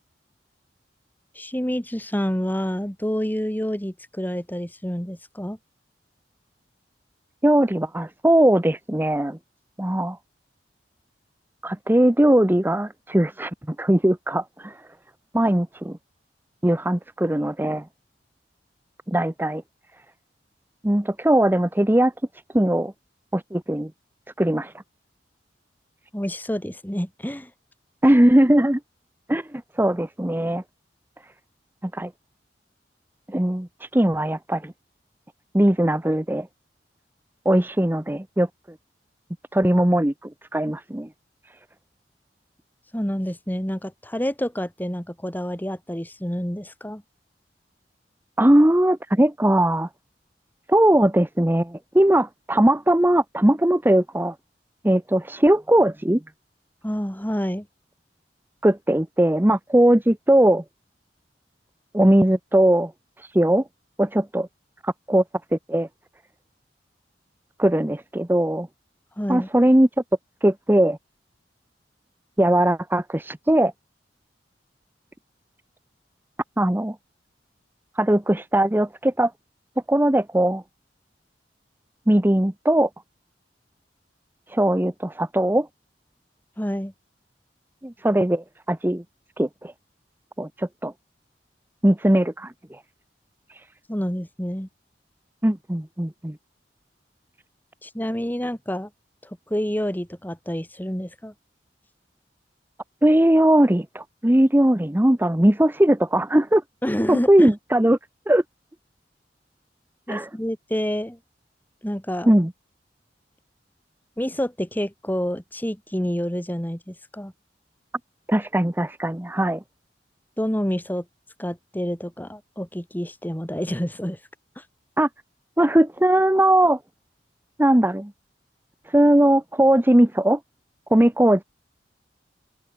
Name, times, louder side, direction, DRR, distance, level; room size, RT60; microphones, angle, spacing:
voice 1, 1.3-5.6 26.1-27.5 42.9-47.0 56.8-57.7 69.2-69.5 86.6-86.9 93.9-94.7 97.8-98.9 99.5-101.3 106.8-107.5 110.1-111.2 111.8-112.3 114.2-117.3 120.4-121.0 121.4-124.2 124.6-124.7, equal, 10° left, 3.1 m, -28 dB
voice 2, 7.4-9.4 9.8-10.2 11.6-14.8 15.3-16.0 16.6-17.8 19.1-19.6 20.8-22.1 22.5-22.9 23.3-23.9 24.4-24.7 28.0-28.8 29.3-30.6 31.8-32.1 33.3-34.7 35.5-36.5 37.4-38.5 39.5-41.1 48.4-49.9 50.7-54.3 54.8-56.2 58.6-60.6 61.9-62.9 63.2-63.6 64.0-64.5 64.8-65.2 65.7-65.9 67.6-68.7 69.3-69.9 70.4-71.0 72.4-73.7 76.6-77.0 78.0-79.3 79.9-80.6 82.1-82.9 84.5-85.7 87.8-89.0 89.4-89.7 90.4-90.9 91.8-92.8 93.5-93.6 95.4-96.4 103.0-106.6 107.1-108.0 108.3-108.4 110.1-110.3 112.3-112.5 118.3-119.6 125.0-125.1 125.6-126.8 127.6-128.1 128.9-130.4 130.9-131.4, right 1 dB, 10° right, 0.9 m, -19 dB
open air
head